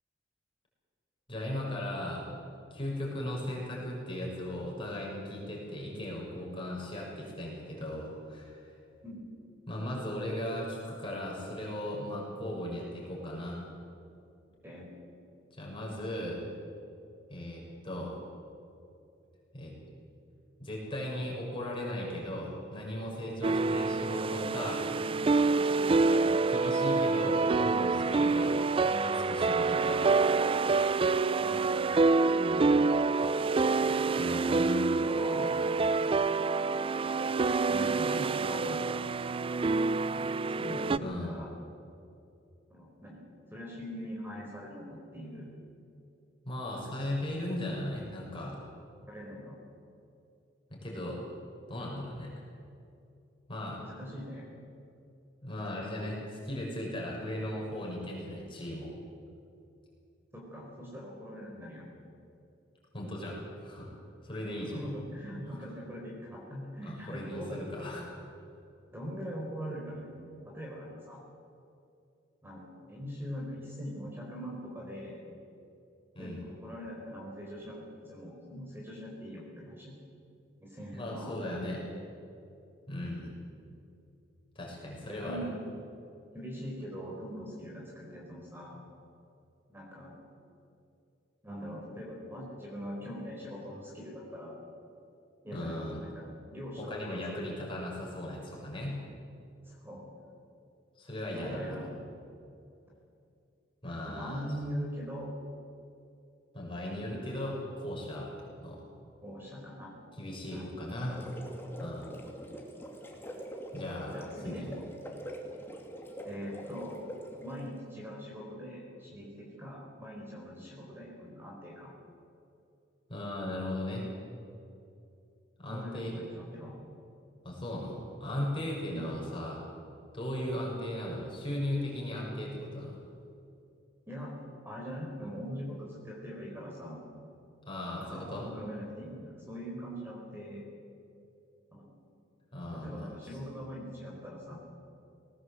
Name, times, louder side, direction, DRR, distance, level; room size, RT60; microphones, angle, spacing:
voice 1, 1.3-2.3 2.7-8.7 9.7-13.7 15.5-16.4 17.3-18.1 19.5-19.7 20.6-24.9 25.6-25.8 26.1-30.1 32.3-32.9 34.2-34.9 41.0-41.4 46.4-48.6 50.7-51.2 51.7-52.3 53.5-53.8 55.4-58.9 62.9-63.9 64.2-64.8 66.8-68.1 76.1-76.4 80.9-81.8 82.9-83.4 84.5-85.5 95.5-96.0 96.8-99.0 101.0-101.9 103.8-104.4 106.5-108.3 108.6-108.9 110.1-111.2 111.8-112.1 113.7-114.7 123.1-124.1 125.6-126.2 127.4-129.6 130.1-133.0 137.7-138.5 142.5-143.1, left 1 dB, 30° left, -3 dB, 6.5 m, -37 dB
sound 1, 23.4-41.0, right 3 dB, 30° right, 0.4 m, -27 dB
voice 2, 31.9-32.3 35.0-35.5 37.7-38.8 40.6-41.5 42.7-43.2 43.5-44.9 45.1-45.5 46.6-46.9 49.1-49.6 53.8-54.5 60.3-61.9 64.7-67.9 68.9-71.2 72.4-75.2 76.2-79.9 80.6-81.6 83.0-83.3 85.1-85.6 86.3-88.8 89.7-90.2 91.4-94.6 95.4-96.2 96.5-97.4 99.6-100.0 101.3-102.0 104.0-105.3 109.2-109.9 110.5-110.7 114.1-114.7 116.2-117.0 117.4-121.9 125.7-126.7 128.9-129.0 134.1-134.3 134.6-137.0 138.0-140.7 141.7-141.9 142.7-144.6, equal, 10° right, -3 dB, 4.3 m, -42 dB
sound 2, 110.9-117.7, equal, 10° left, 2.7 m, -44 dB
19.5 x 18.5 x 8.3 m, 2.5 s
head